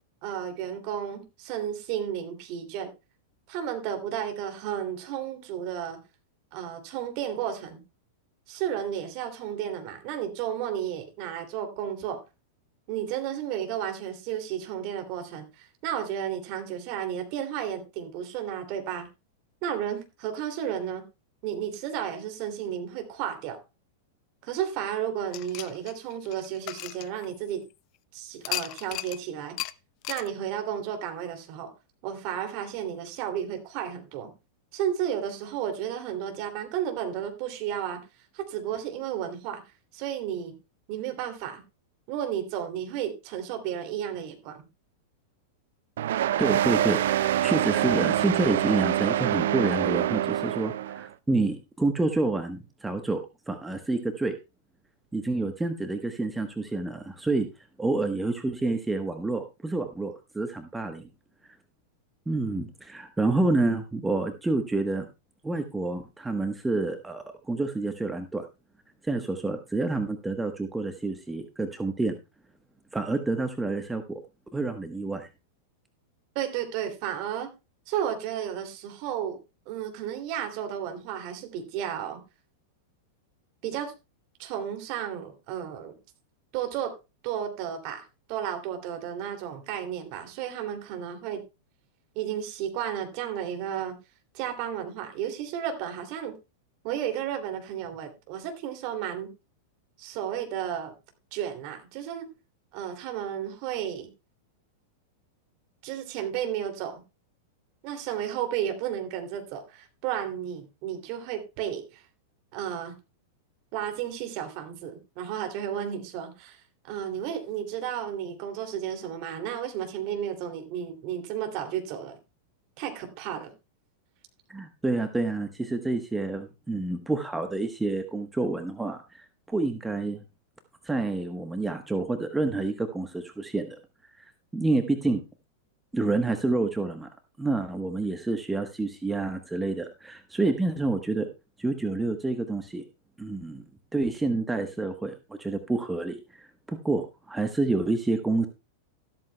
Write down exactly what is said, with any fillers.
呃员工身心灵疲倦，他们得不到一个很充足的呃充电过程。是人也是要充电的嘛，那你周末你也拿来做工作，你真的是没有一个完全休息充电的过程，那我觉得你长久下来，你的电话也顶不顺啊，对吧？那人何况是人呢？你你迟早也是身心灵会垮掉。可是反而如果你有一个充足的休息时间，让你自己呃调节起来，那你回到工作岗位的时候，我反而发现你的效率会快很多。甚至有的时候我觉得很多加班根本都不需要啊，它只不过是因为文化，所以你你没有办法，如果你走你会承受别人异样的眼光。对对对，确实是的，现在已经养成一个很不良的文化，就是说你工作做完早走反而是一个罪，已经有这样子的一个现象出现了，所以偶尔也会出现一些网络，不是网络，职场霸凌。嗯，然后呢，我就觉得外国他们是呃工作时间虽然短，像你所说，只要他们得到足够的休息跟充电，反而得到出来的效果会让人意外。对对对，反而，所以我觉得有的时候，嗯，可能亚洲的文化还是比较比较崇尚呃多做多得吧，多劳多得的那种概念吧，所以他们可能会已经习惯了这样的一个加班文化，尤其是日本，好像我有一个日本的朋友，我我是听说蛮所谓的卷啊，就是呃他们会就是前辈没有走，那身为后辈也不能跟着走，不然你你就会被呃拉进去小房子，然后他就会问你说，呃，你为你知道你工作时间是什么吗？那为什么前辈没有走，你你你这么早就走了？太可怕了。对呀，对呀，其实这些嗯不好的一些工作文化不应该在我们亚洲或者任何一个公司出现的，因为毕竟人还是肉做的嘛，那我们也是需要休息啊之类的，所以变成我觉得九九六这个东西，嗯，对现代社会我觉得不合理。不过还是有一些公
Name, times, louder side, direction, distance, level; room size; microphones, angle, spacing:
voice 1, 0.2-2.9 3.5-6.0 6.5-7.8 8.5-12.2 12.9-19.1 19.6-21.0 21.4-23.6 24.4-27.6 28.1-29.6 30.1-31.7 32.0-34.3 34.7-38.0 38.3-39.6 39.9-40.5 40.9-41.6 42.1-44.6 76.3-77.5 77.9-79.4 79.7-82.2 83.6-83.9 84.4-85.9 86.5-86.9 87.2-91.4 92.1-94.0 94.3-96.3 96.8-99.3 100.0-100.9 101.3-102.3 102.7-104.1 105.8-107.0 107.8-112.0 112.5-112.9 113.7-122.2 122.8-123.5, right 10 dB, 45° right, 2.6 m, -33 dB
sound 1, 25.3-27.7 28.4-29.2 29.6-29.7 30.0-30.3, left 18 dB, 40° left, 0.6 m, -35 dB
sound 2, 46.0-51.1, right 12 dB, 60° right, 0.4 m, -25 dB
voice 2, 46.4-54.3 55.1-57.5 57.8-61.1 61.4-61.6 62.3-65.1 65.4-68.5 69.0-72.1 72.9-74.2 74.5-75.3 124.5-130.2 130.8-133.8 134.5-135.2 135.9-137.1 137.4-141.3 141.6-142.8 143.2-143.6 143.9-148.5, right 2 dB, 10° right, 1.1 m, -28 dB
13.5 x 12.5 x 2.2 m
figure-of-eight pair, 95°, 0 cm